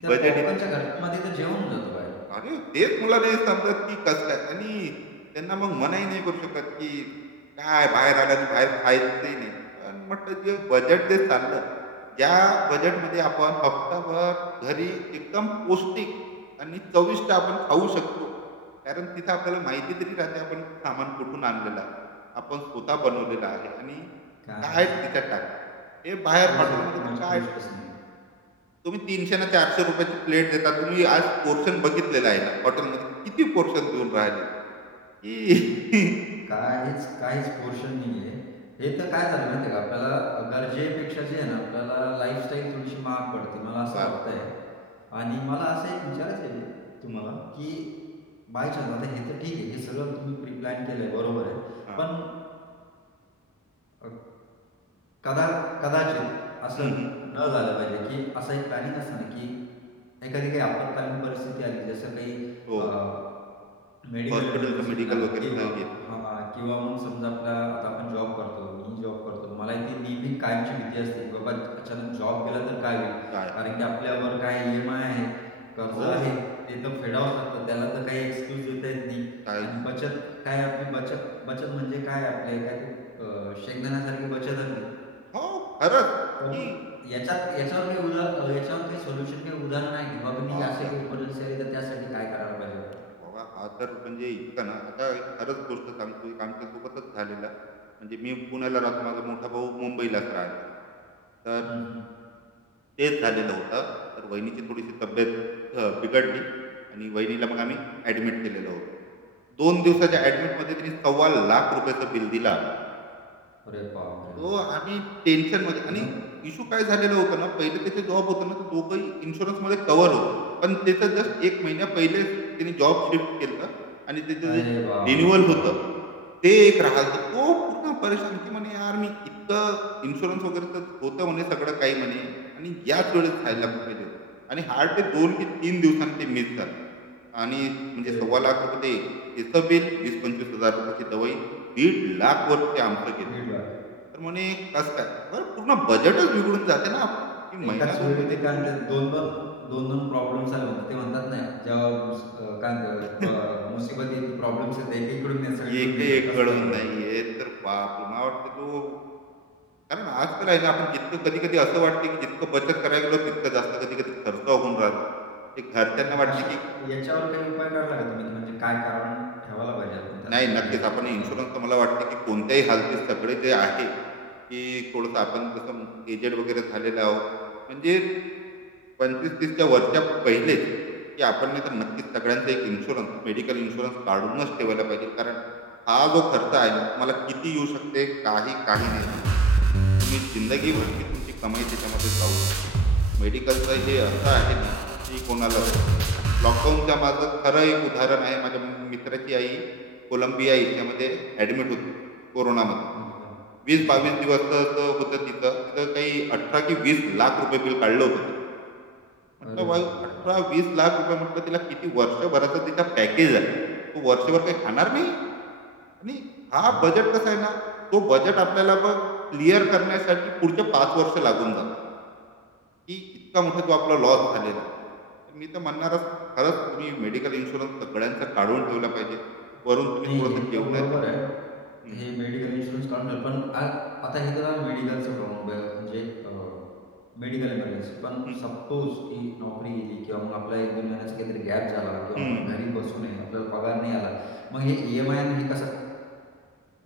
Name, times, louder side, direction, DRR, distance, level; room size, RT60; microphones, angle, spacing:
voice 1, 0.0-2.1 24.5-24.7 26.5-27.8 36.5-38.4 38.8-44.5 45.1-46.7 47.0-47.8 48.5-51.5 52.0-52.2 54.0-54.1 55.2-59.5 60.2-62.4 62.7-63.1 64.0-71.6 71.8-75.3 75.8-76.4 76.7-79.2 79.6-80.1 80.4-82.9 83.2-84.8 86.4-86.7 87.0-92.8 101.6-102.0 113.7-114.5 115.9-116.0 124.4-125.7 133.4-133.8 138.0-138.3 143.2-143.6 147.6-156.8 166.1-166.5 166.8-170.8 171.2-171.3 195.4-195.9 202.9-203.3 203.9-204.0 209.4-210.3 216.6-216.8 230.0-231.3 231.9-233.7 234.0-236.6 237.1-245.7, equal, 60° left, -1 dB, 1.8 m, -29 dB
voice 2, 2.3-4.9 5.3-7.1 7.6-11.6 12.2-14.4 14.6-15.0 15.3-16.1 16.6-18.3 18.8-21.9 22.5-24.1 24.6-25.4 26.0-26.9 27.2-27.4 28.8-34.4 35.2-35.6 35.9-36.1 43.9-44.1 47.1-47.3 51.9-52.0 56.8-57.1 62.7-62.9 64.3-65.8 73.3-73.5 75.9-76.3 79.5-79.7 85.3-86.1 86.5-86.7 90.5-90.9 93.2-97.5 98.0-100.5 101.4-101.6 103.0-103.9 104.2-105.3 105.7-106.4 106.9-107.8 108.0-108.8 109.6-112.7 114.4-116.1 116.4-120.2 120.6-122.3 122.6-123.7 124.1-124.6 125.1-125.7 126.4-129.1 129.5-134.1 134.5-135.4 135.6-136.7 137.3-139.0 139.4-141.4 141.8-143.3 144.1-147.3 147.5-148.1 148.6-148.7 153.2-153.3 155.7-158.3 158.6-158.9 159.9-165.0 165.7-166.6 170.3-171.9 172.3-173.9 174.5-177.2 177.7-178.0 179.0-180.6 181.2-181.8 182.1-185.4 185.9-187.1 187.4-189.3 190.0-192.4 193.2-194.8 195.1-195.6 196.4-199.6 200.1-201.8 202.3-202.8 203.7-208.1 209.5-209.9 210.2-213.4 213.9-215.2 216.0-216.2 216.5-217.6 217.9-219.0 219.3-221.6 222.9-223.0 223.3-224.6 225.3-226.0 226.4-229.2 229.6-230.8 231.8-232.0 238.3-238.4 242.2-242.5, right 3 dB, 35° right, 5 dB, 0.7 m, -24 dB
sound 1, 188.7-193.2 193.5-196.7, right 3 dB, 70° right, 0.9 m, -24 dB
8.7 x 7.2 x 8.2 m, 2.1 s
head